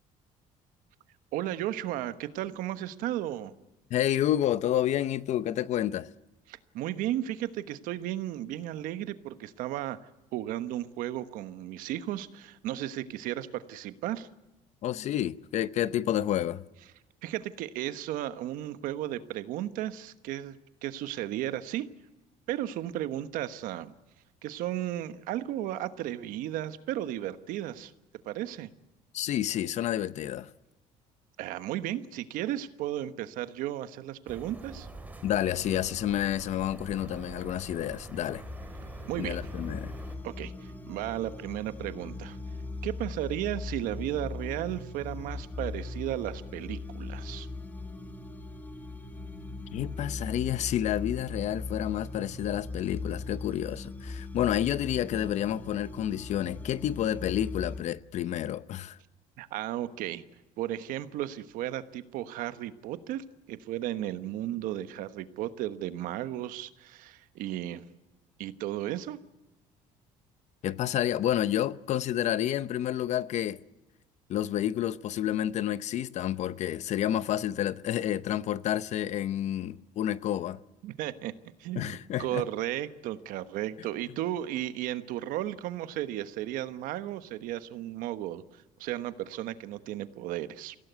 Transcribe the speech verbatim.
Hola Joshua, ¿qué tal? ¿Cómo has estado? Hey Hugo, ¿todo bien? ¿Y tú? ¿Qué te cuentas? Muy bien, fíjate que estoy bien, bien alegre porque estaba jugando un juego con mis hijos. No sé si quisieras participar. Oh, sí, ¿qué, qué tipo de juego? Fíjate que es ah, un juego de preguntas que, que sucediera, sí, pero son preguntas ah, que son algo atrevidas, pero divertidas, ¿te parece? Sí, sí, suena divertido. Ah, muy bien, si quieres puedo empezar yo a hacer las preguntas. Dale, así, así se me, se me van ocurriendo también algunas ideas. Dale, Muy dime la bien. primera. Ok, va la primera pregunta. ¿Qué pasaría si la vida real fuera más parecida a las películas? ¿Qué pasaría si la vida real fuera más parecida a las películas? Qué curioso. Bueno, ahí yo diría que deberíamos poner condiciones. ¿Qué tipo de película pre- primero? Ah, ok. Por ejemplo, si fuera tipo Harry Potter, que fuera en el mundo de Harry Potter, de magos y, y todo eso. ¿Qué pasaría? Bueno, yo consideraría en primer lugar que los vehículos posiblemente no existan porque sería más fácil tele- eh, eh, transportarse en una escoba. Correcto, correcto. ¿Y tú, y, y en tu rol, cómo serías? ¿Serías mago o serías un mogol? O sea, una persona que no tiene poderes.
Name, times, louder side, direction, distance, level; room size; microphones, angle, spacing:
voice 1, 1.3-3.5 6.5-10.0 10.3-14.3 17.2-21.9 22.5-23.9 24.4-27.9 28.2-28.7 31.4-34.9 39.1-39.4 40.2-42.4 42.8-47.5 59.4-60.2 60.6-67.9 68.4-69.2 80.8-81.3 81.6-90.8, right 13 dB, 75° right, 1.2 m, -34 dB
voice 2, 3.9-6.1 14.8-16.6 29.1-30.5 35.2-38.4 39.2-39.9 49.7-59.0 70.6-73.6 74.3-80.6 81.8-82.4, left 11 dB, 55° left, 0.8 m, -29 dB
sound 1, 34.3-40.2, right 3 dB, 10° right, 3.0 m, -45 dB
sound 2, 38.4-57.8, left 3 dB, 10° left, 1.9 m, -39 dB
23.0 x 16.5 x 9.4 m
cardioid pair, 115°, 14 cm